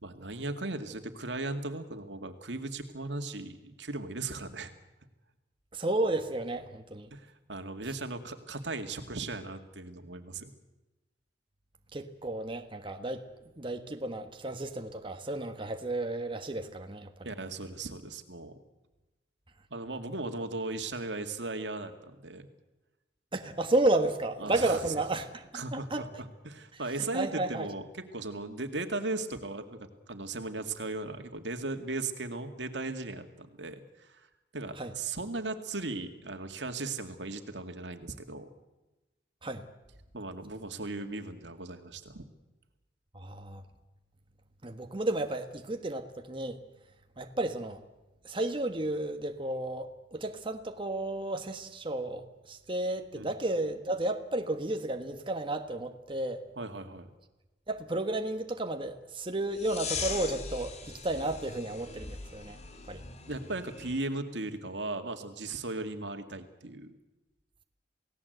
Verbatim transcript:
まあ、なんやかんやで、そうやってクライアントワークの方が食いぶち困らんし、給料もいいですからね。そうですよね、本当に。あの、めちゃくちゃあの、か、硬い職種やなっていうの思いますよ。結構ね、なんか大、大規模な基幹システムとか、そういうのの開発らしいですからね、やっぱり。いや、そうです、そうです。もう、あの、まあ、僕ももともと一社目が エスアイアール だったんで、あ、そうなんですか。あ、だからそんな。そうです。はまあ、い エスアイアール って言ってはいはい。も結構そのデ、データベースとかはなんかあの専門に扱うような結構データベース系のデータエンジニアだったんで、だからはい。そんながっつりあの基幹システムとかいじってたわけじゃないんですけど、はい。まあ、あの僕もそういう身分ではございました。ああ。僕もでもやっぱり行くってなった時に、やっぱりその最上流でこうお客さんとこうセッションしてってだうん。けだとやっぱりこう技術が身につかないなって思って、はいはいはい。やっぱプログラミングとかまでするようなところをちょっと行きたいなっていうふうには思ってるんですよね、やっぱり。でやっぱりなんか ピーエム というよりかは、まあ、その実装より回りたいっていう。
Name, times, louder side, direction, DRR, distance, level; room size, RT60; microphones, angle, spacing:
voice 1, 0.0-4.7 7.1-10.5 17.2-18.6 19.7-22.5 24.4-24.8 25.5-34.2 34.5-38.5 40.1-42.2 53.1-53.3 56.6-57.1 63.3-66.9, right 2 dB, 85° right, 7 dB, 2.3 m, -37 dB
voice 2, 5.7-7.1 11.9-13.2 13.6-17.3 23.3-26.0 26.7-27.7 34.8-34.9 39.4-39.7 43.1-43.6 44.6-46.6 47.2-47.8 48.2-56.4 57.7-62.6 62.9-63.0, right 2 dB, 30° right, 6 dB, 1.4 m, -32 dB
sound 1, 59.5-64.0, left 5 dB, 40° left, 2.2 m, -40 dB
28.5 x 17.5 x 8.1 m, 1.1 s
head